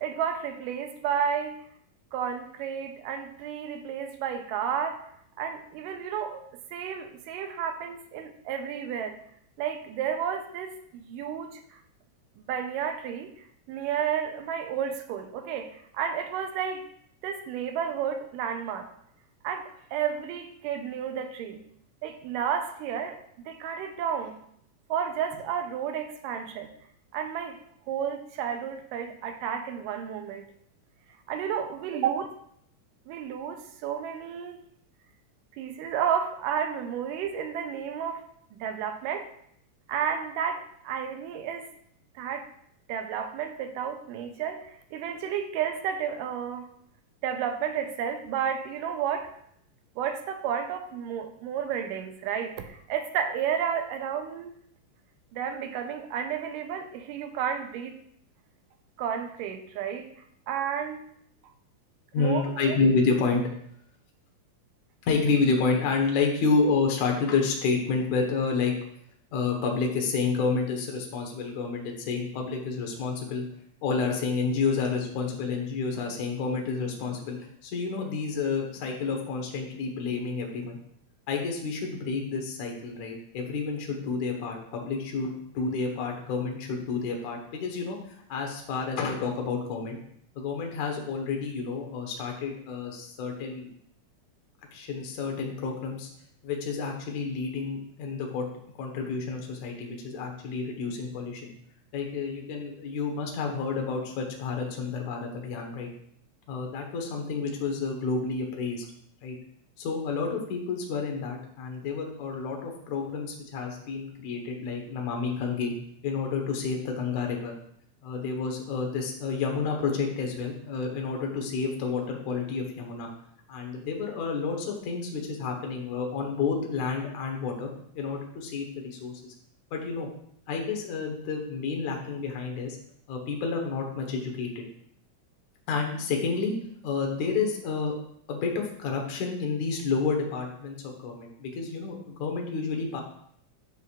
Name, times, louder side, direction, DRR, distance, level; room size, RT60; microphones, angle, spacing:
voice 1, 0.0-1.6 2.1-5.0 5.4-9.2 9.6-11.8 12.4-16.9 17.2-18.9 19.4-21.7 22.0-23.2 23.5-24.4 24.9-26.7 27.1-27.6 27.9-30.5 31.3-32.3 33.1-34.6 35.6-38.2 38.5-39.3 39.9-41.7 42.2-42.5 42.9-46.7 47.2-49.3 50.0-54.6 55.3-58.0 59.0-60.1 60.5-61.1 62.2-62.8, right 8 dB, 85° right, 7 dB, 2.3 m, -32 dB
voice 2, 62.1-63.4 65.1-68.7 69.3-73.4 73.8-80.8 81.3-90.0 90.4-93.7 94.7-96.1 96.4-98.5 98.8-101.5 101.9-105.9 106.5-108.9 109.2-109.4 109.8-115.7 116.0-117.5 118.0-123.1 123.5-129.3 129.7-130.1 130.5-132.8 133.1-134.6 135.7-136.5 136.8-137.9 138.3-143.0, left 4 dB, 65° left, 2 dB, 2.4 m, -30 dB
10.0 x 6.3 x 2.4 m, 0.68 s
omnidirectional pair, 3.9 m